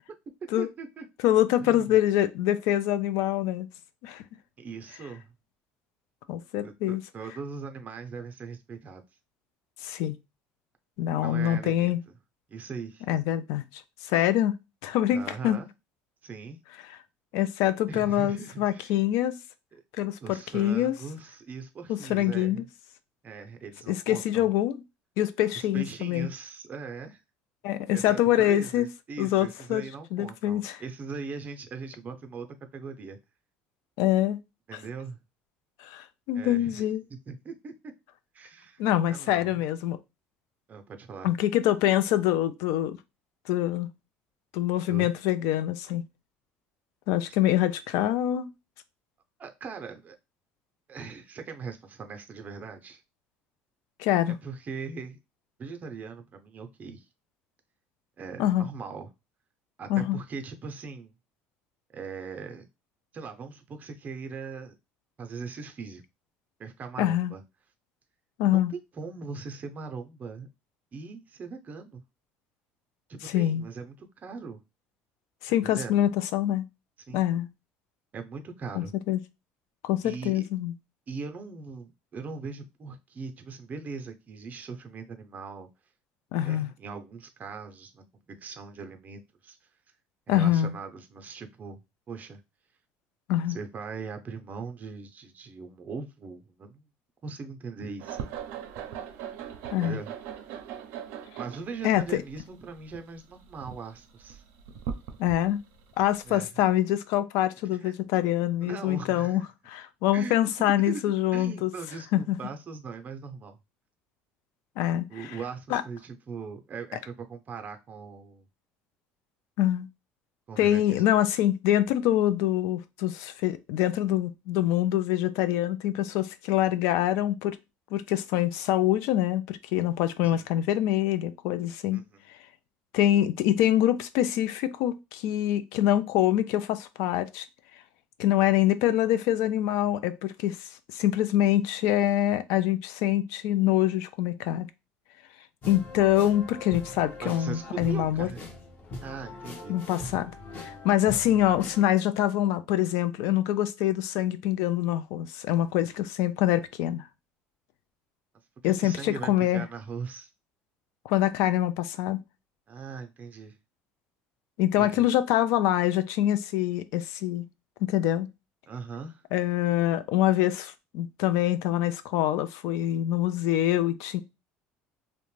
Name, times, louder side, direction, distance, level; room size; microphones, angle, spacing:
voice 1, 0.6-1.0 1.6-2.0 4.6-5.3 6.6-9.0 11.2-12.1 12.5-13.1 15.1-15.7 16.2-16.6 17.9-18.9 19.7-19.8 20.2-22.7 23.2-24.5 25.5-27.2 27.9-32.5 32.7-33.2 34.7-35.2 36.3-37.7 38.3-39.6 40.7-41.3 44.9-45.1 49.4-50.2 50.9-53.0 54.4-55.2 55.6-57.1 58.2-59.1 59.8-61.1 61.9-62.7 63.1-64.7 65.2-66.0 66.6-67.4 68.5-70.5 70.9-72.0 73.1-74.6 75.6-76.0 77.1-77.3 78.1-78.9 80.0-80.5 81.1-85.7 86.3-88.0 88.4-89.6 90.3-91.8 92.1-92.4 93.5-96.9 97.2-98.2 99.8-100.1 101.4-104.4 106.2-106.5 107.8-107.9 108.6-109.5 110.1-111.0 111.3-113.6 115.1-118.5 120.5-121.0 130.2-130.5 131.9-132.3 147.2-148.5 149.0-149.7 158.6-160.3 162.7-163.6 164.8-165.1 168.7-169.2, right 5 dB, 35° right, 0.5 m, -40 dB
voice 2, 1.2-3.7 4.0-4.2 6.3-7.0 9.8-10.2 11.0-12.0 13.1-14.6 14.8-15.6 17.3-19.4 20.0-21.0 21.9-22.6 23.9-24.8 25.2-26.3 27.6-28.9 29.2-29.8 30.1-30.8 34.0-34.4 35.8-37.0 38.8-40.0 41.2-43.0 43.5-43.9 44.5-46.1 47.1-48.5 54.0-54.4 58.4-58.7 59.9-60.2 67.0-67.3 68.4-68.7 73.2-73.6 75.4-76.6 77.1-77.5 78.7-79.2 79.8-80.7 86.3-86.7 90.3-90.8 93.3-93.6 99.7-100.0 101.8-102.2 105.2-105.6 106.0-111.7 112.1-112.4 114.8-115.4 115.7-115.8 119.6-119.9 120.6-127.6 127.9-132.0 132.9-137.5 138.2-144.7 145.7-148.3 149.7-150.3 150.6-157.1 158.6-159.6 161.1-162.2 164.6-167.5 167.8-168.3 169.3-174.2, left 13 dB, 80° left, 0.3 m, -25 dB
sound 1, 98.0-106.4, right 8 dB, 80° right, 0.4 m, -40 dB
sound 2, 145.6-151.9, left 2 dB, 40° left, 0.7 m, -41 dB
2.5 x 2.1 x 3.1 m
supercardioid pair, 110°, 5 cm